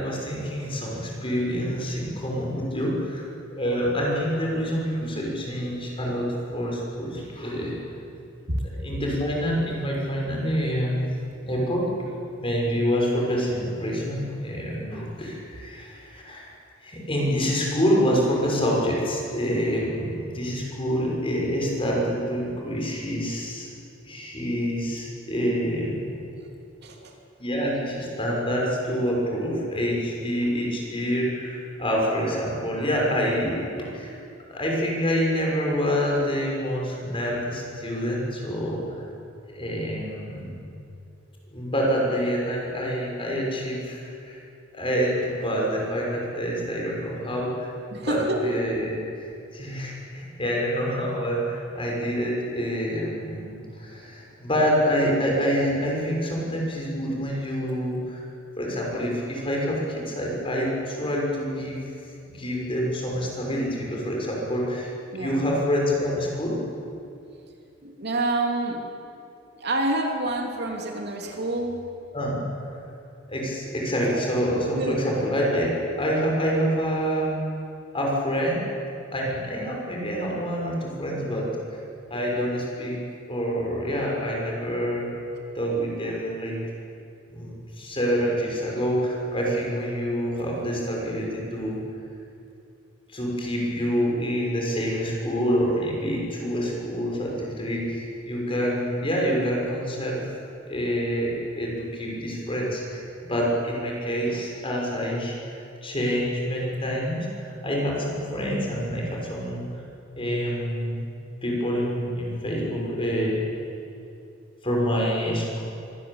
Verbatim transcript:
I was thinking some experience in common with you. Uh, I think the reason because I change a lot for schools. Uh, in the final, in my final um, epoch, maybe was for the same reason. Um, in this school was for the subjects. Um, this school uh, started to increase his his um yeah his standards to approve each, each year. Uh, for example, yeah, I I think I never was the most nerd student, so um, but at the end I, I, I achieved I to pass the final test. I don't know how, but uh, yeah, I don't know how uh, I did it. Um, but I, I, I, I think sometimes it's good when you, for example, if, if I have kids, I, I try to give give them some stability because, for example, you Yeah. have friends from school. Um, I have one from secondary school. Ah, ex- exactly. So, so for example, I, I, I have I have a, a friend. I mean, I have maybe I have one or two friends, but I don't speak or yeah, I never talk with them like mm, several years ago. I think when you have the stability to to keep you in the same school or maybe two schools until three, you can yeah you can conserve uh, uh, to keep these friends. But in my case, as I changed many times, I have some friends. I mean, I have some um, people in, in Facebook uh, from my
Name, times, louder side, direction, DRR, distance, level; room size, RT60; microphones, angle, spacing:
voice 1, 0.0-7.7 8.8-11.1 11.4-11.9 12.4-16.5 16.8-23.7 24.0-26.3 27.4-34.2 34.5-38.8 39.5-40.5 41.5-44.4 44.7-58.2 58.6-61.8 62.2-66.6 72.1-72.4 73.3-77.3 77.9-78.6 79.1-81.5 82.1-83.0 83.3-85.1 85.5-86.5 87.3-91.8 93.1-100.2 100.7-109.6 110.2-111.0 111.4-113.4 114.6-115.6, equal, 25° left, -2 dB, 6.3 m, -27 dB
voice 2, 26.8-27.1 47.9-48.4 65.1-65.4 67.8-68.8 69.5-71.9 74.1-74.2 74.7-75.0, right 2 dB, 55° right, 1 dB, 3.2 m, -28 dB
25.0 x 19.5 x 8.9 m, 2.6 s
head